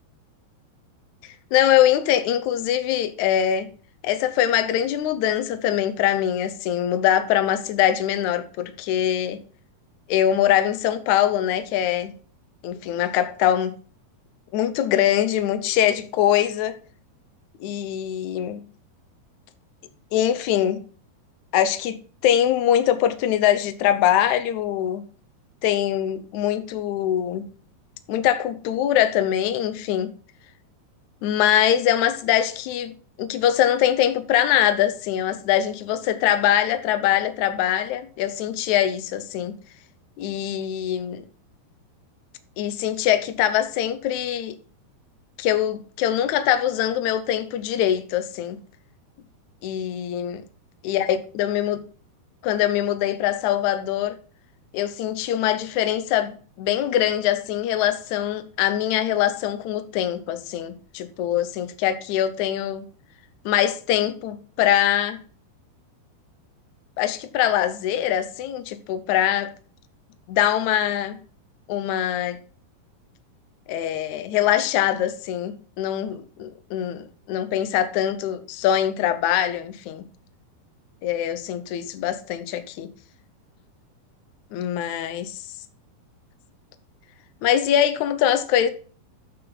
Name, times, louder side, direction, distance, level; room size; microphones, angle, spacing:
voice 1, 1.5-3.7 4.0-9.4 10.1-12.1 12.6-13.8 14.5-16.8 17.6-18.6 20.1-20.8 21.5-25.0 25.6-27.5 28.1-30.1 31.2-39.6 40.2-41.2 42.6-44.6 45.4-48.6 49.6-50.4 50.8-51.8 52.4-54.2 54.7-62.8 63.4-65.2 67.0-69.5 70.3-71.2 71.7-72.4 73.7-80.1 81.0-82.9 84.5-85.4 87.4-88.7, left 11 dB, 85° left, 1.6 m, -23 dB
13.0 x 6.8 x 4.0 m
omnidirectional pair, 4.6 m